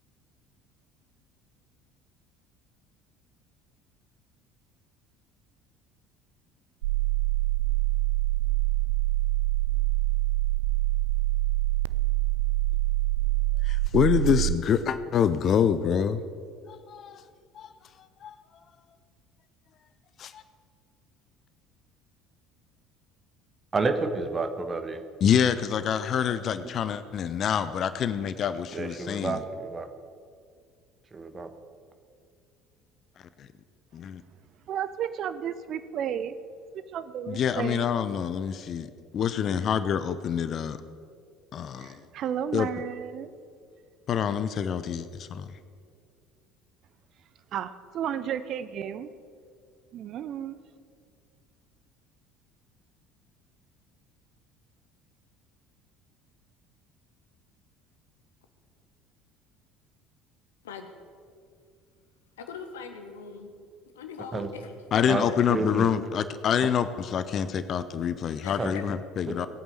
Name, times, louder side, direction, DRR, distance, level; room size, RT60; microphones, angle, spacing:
sound 1, 6.8-14.5, right 20 dB, 70° right, 0.3 m, -25 dB
voice 1, 13.6-16.2 16.7-17.2 17.5-17.7 18.0-18.4 20.2-20.4 25.2-29.4 33.4-33.5 33.9-34.2 37.3-38.9 39.1-40.8 41.5-42.0 42.5-42.7 44.1-45.5 64.9-69.5, left 8 dB, 40° left, 13 dB, 0.6 m, -26 dB
voice 2, 23.7-25.0 28.7-29.9 31.1-31.5 64.3-64.5 65.1-65.9 68.6-68.7 69.3-69.5, right 3 dB, 25° right, 8 dB, 1.3 m, -30 dB
voice 3, 34.7-36.3 36.9-37.9 41.8-43.3 47.5-49.1 49.9-50.6, right 9 dB, 45° right, 13 dB, 0.7 m, -33 dB
voice 4, 60.6-61.0 62.4-63.5 63.8-64.8 65.1-65.6 68.4-69.0, left 5 dB, 70° left, 7 dB, 1.4 m, -42 dB
18.5 x 8.9 x 6.7 m, 2.2 s
figure-of-eight pair, 60°, 0 cm